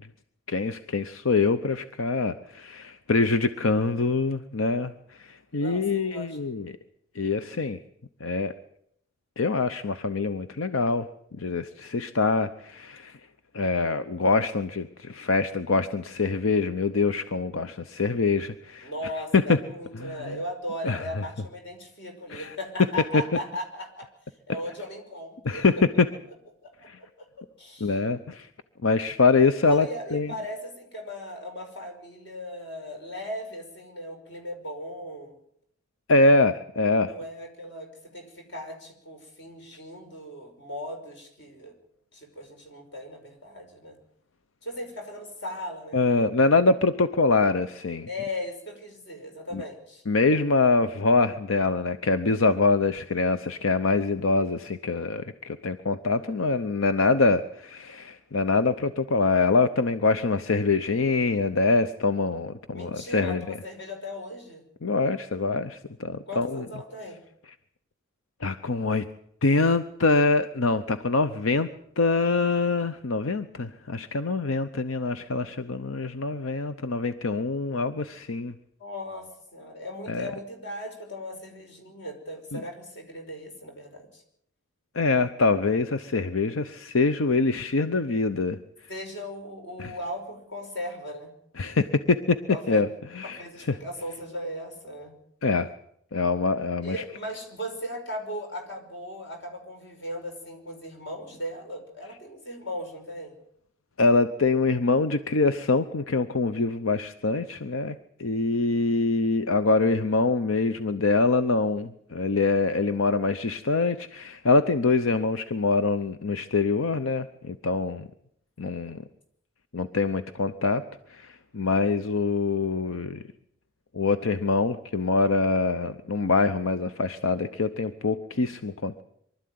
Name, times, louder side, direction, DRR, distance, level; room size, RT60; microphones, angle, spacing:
voice 1, 0.5-6.8 7.1-7.8 8.2-8.5 9.4-11.1 11.3-13.2 13.5-18.9 19.3-19.6 20.0-20.4 20.8-21.0 22.3-22.6 23.1-23.2 25.4-26.1 26.9-27.0 27.8-28.5 28.8-30.3 36.1-37.1 45.9-48.1 49.5-49.6 50.1-63.4 64.8-66.6 68.4-69.0 69.4-71.7 72.0-78.5 80.1-80.3 82.5-82.6 84.9-88.6 89.8-89.9 91.6-92.4 92.7-92.9 93.1-93.8 95.4-95.7 96.1-97.0 104.0-118.1 118.6-119.0 119.7-120.8 121.1-123.2 123.9-129.0, left 3 dB, 90° left, 11 dB, 0.8 m, -24 dB
voice 2, 5.6-6.4 18.8-24.1 24.5-25.6 26.6-26.7 27.2-27.3 27.6-28.0 29.7-35.4 37.1-41.7 42.1-44.0 44.6-46.0 48.1-50.0 62.7-64.6 66.3-67.2 78.8-84.2 88.9-91.3 92.5-92.8 93.2-95.1 96.8-103.3, left 1 dB, 60° left, 4 dB, 5.5 m, -37 dB
24.0 x 13.0 x 9.5 m, 0.73 s
head